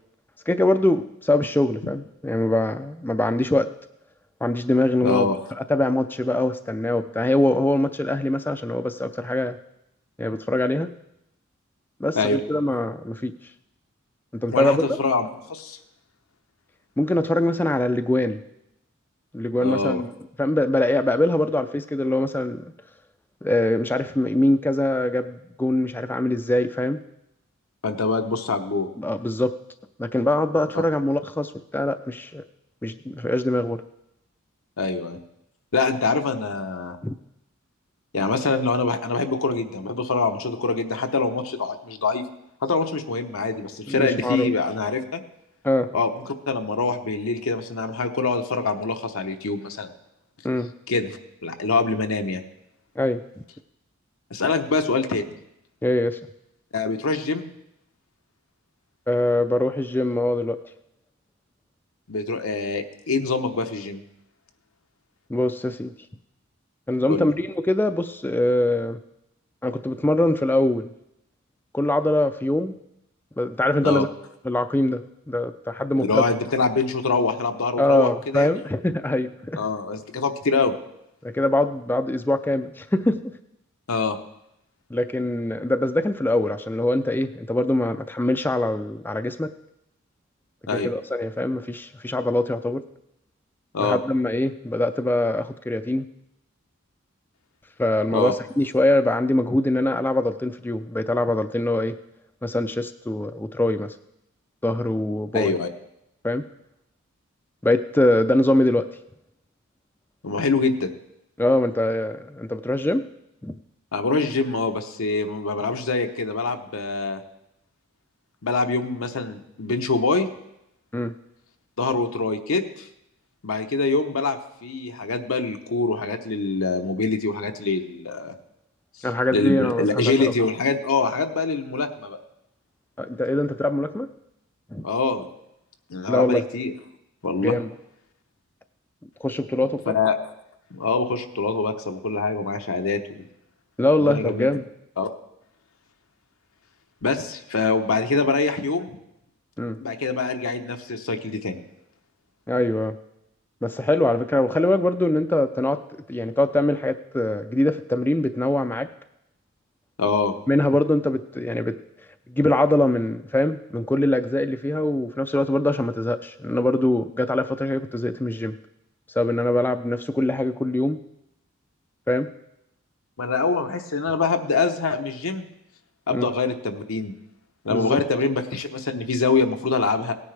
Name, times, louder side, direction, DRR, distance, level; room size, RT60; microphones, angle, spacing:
voice 1, 0.5-3.7 4.4-5.3 5.7-9.6 10.2-10.9 12.0-13.3 14.3-14.8 17.0-18.4 19.3-20.1 20.4-22.6 23.4-27.0 29.0-29.5 30.0-32.4 32.8-33.8 37.0-37.1 43.9-44.5 45.6-45.9 50.4-50.7 53.0-53.2 55.8-56.2 59.1-60.6 65.3-65.9 66.9-69.0 69.6-70.9 71.7-72.8 73.4-74.1 74.4-75.0 75.3-76.2 77.8-79.6 81.2-83.2 84.9-89.5 90.8-92.8 93.8-96.1 97.8-101.9 102.4-103.9 104.6-105.5 106.2-106.4 107.6-108.9 111.4-113.0 113.4-113.5 120.9-121.1 129.0-130.3 133.0-134.1 134.7-134.8 136.1-136.4 137.4-137.7 139.2-140.0 143.8-144.6 149.6-149.8 152.5-152.9 153.6-155.8 156.1-158.9 160.5-161.7 162.3-168.5 169.1-171.0 172.1-172.3 176.1-176.3 177.7-178.0, left 1 dB, 10° left, 8 dB, 0.4 m, -23 dB
voice 2, 5.0-5.4 12.1-12.4 14.5-15.8 19.6-20.0 27.8-28.9 30.7-30.8 34.8-35.2 35.7-37.0 38.1-42.2 42.6-45.2 45.9-49.9 50.9-52.4 54.3-55.2 56.7-57.5 62.1-64.0 67.1-67.3 73.8-74.0 76.0-78.6 79.6-80.7 83.9-84.2 90.7-90.9 93.7-94.0 98.1-98.3 105.3-105.7 110.2-110.9 113.9-117.2 118.4-120.3 121.8-122.6 123.4-128.3 129.3-132.2 134.8-135.3 135.9-136.7 137.2-137.6 139.9-140.1 140.7-143.0 144.0-144.5 145.0-145.1 147.0-148.9 149.8-151.6 160.0-160.3 173.2-175.5 176.1-177.1 177.6-180.1, left 4 dB, 85° left, 6 dB, 0.9 m, -24 dB
17.5 x 9.5 x 3.3 m, 0.83 s
head